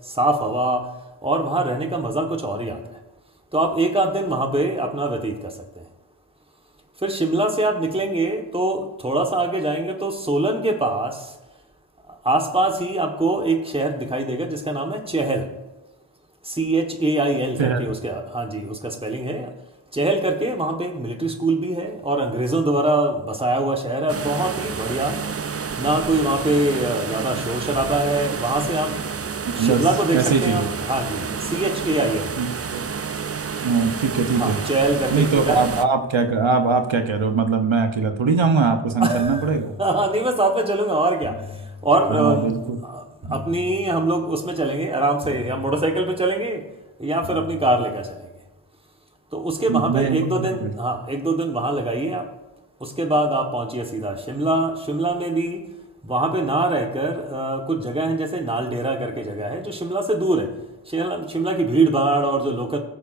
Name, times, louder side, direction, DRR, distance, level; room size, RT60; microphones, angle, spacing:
voice 1, 0.2-0.8 1.2-2.8 3.5-5.5 7.0-11.2 12.2-15.5 16.5-19.5 19.9-25.1 25.8-29.0 29.6-32.3 34.3-35.7 39.0-41.3 41.8-43.0 43.3-46.6 47.0-48.3 49.3-52.2 52.8-55.6 56.1-60.5 60.9-62.8, right 2 dB, 10° right, 3 dB, 1.4 m, -23 dB
sound 1, 24.1-35.8, right 6 dB, 30° right, 0.4 m, -29 dB
voice 2, 30.1-30.7 32.4-32.8 33.6-34.6 35.1-39.7 42.1-42.8 43.3-43.4 49.7-50.7, right 5 dB, 70° right, 6 dB, 0.9 m, -21 dB
sound 2, 39.2-40.4 41.2-42.4 43.2-44.4 45.2-46.4 47.2-48.4, left 4 dB, 90° right, 1.9 m, -39 dB
20.0 x 7.0 x 2.6 m, 0.99 s
wide cardioid pair, 65°, 48 cm